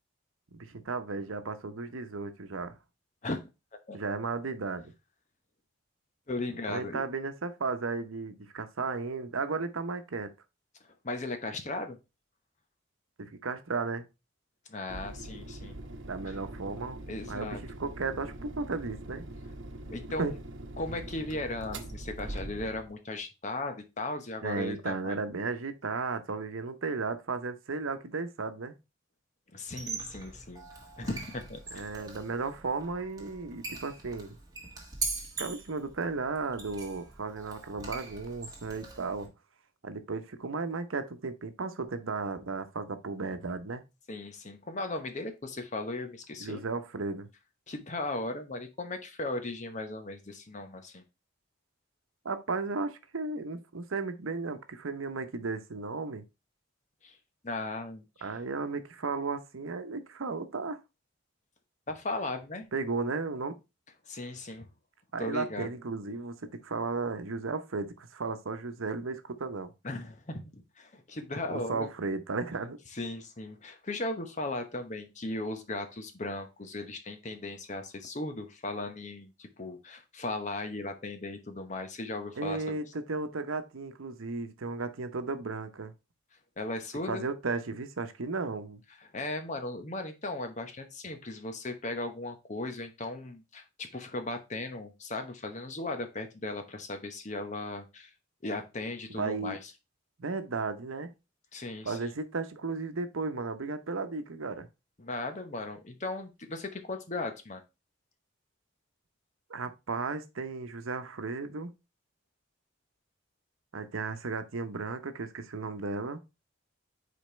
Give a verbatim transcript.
O bichinho tá velho, já passou dos dezoito já. Já é maior de idade. Tô Aí ele ligado. tá bem nessa fase aí de, de ficar saindo. Agora ele tá mais quieto. Mas ele é castrado? Teve que castrar, né? Ah, sim, sim. Da melhor forma. Mas o bichinho Exato. ficou quieto, acho que por conta disso, né? Então, como é que ele era antes de ser castrado? Ele era muito agitado e tal, e agora É, ele tá então, era bem agitado, só vivia no telhado fazendo sei lá o que Deus sabe, né? Sim, sim, sim. É, da melhor forma e, e, tipo assim, ficava em cima do telhado, fazendo aquela bagunça e tal. Aí depois ficou mais, mais quieto um tempinho. Passou o tempo da, da fase da puberdade, né? Sim, sim. Como é o nome dele que você falou e eu me esqueci? José Alfredo. Que da hora, mano. E como é que foi a origem mais ou menos desse nome, assim? Rapaz, eu acho que não, não sei muito bem não, porque foi minha mãe que deu esse nome. Ah, Aí ela meio que falou assim, aí meio que falou, tá. tá falado, né? Pegou, né? O nome. Sim, sim. Tô Aí lá tem, ligado. inclusive, você tem que falar José Alfredo, que você fala só José, ele não escuta não. Que da Ou só hora. Alfredo, tá ligado? Sim, sim. Tu já ouviu falar também que os gatos brancos, eles têm tendência a ser surdo, falando em, tipo, falar e ele atender e tudo mais. Você já ouviu falar sobre isso? Eita, tem outra gatinha, inclusive, tem uma gatinha toda branca. Ela é Tem que fazer surda? o teste, viu? Eu acho que não. É, mano, mano, então, é bastante simples. Você pega alguma coisa, então, tipo, fica batendo, sabe? Fazendo zoada perto dela pra saber se ela e atende e tudo Vai. mais. Verdade, né? Sim, Fazer sim. esse teste, inclusive, depois, mano. Obrigado pela dica, cara. Nada, mano. Então, você tem quantos gatos, mano? Rapaz, tem José Alfredo. Aí tem essa gatinha branca, que eu esqueci o nome dela.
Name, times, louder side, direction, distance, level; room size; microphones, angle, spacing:
voice 1, 0.5-2.8 3.9-4.8 6.7-10.3 13.2-14.1 16.1-17.0 17.3-19.2 20.2-20.4 24.4-28.8 31.7-34.4 35.4-39.3 39.8-43.8 46.4-47.3 52.2-56.2 58.2-60.8 62.7-63.5 65.1-69.7 71.5-72.8 82.4-85.9 87.1-88.8 99.1-99.6 100.2-101.1 101.8-104.7 109.5-111.7 113.7-116.2, right 4 dB, 85° right, 0.8 m, -34 dB
voice 2, 6.3-7.0 11.0-12.0 14.7-15.8 16.3-16.4 17.1-17.6 19.8-20.4 20.8-25.2 29.5-30.7 31.0-31.9 44.1-46.6 47.7-51.1 57.0-57.2 57.4-58.3 61.9-62.7 64.1-64.7 65.2-65.7 69.8-71.9 72.9-82.7 86.6-87.2 89.0-98.1 98.4-99.7 101.5-102.0 105.0-107.6, left 2 dB, 35° left, 0.9 m, -37 dB
sound 1, 14.9-22.9, right 1 dB, 65° right, 1.0 m, -42 dB
Squeak, 29.7-39.3, right 4 dB, 20° right, 1.5 m, -42 dB
5.2 x 4.3 x 4.3 m
head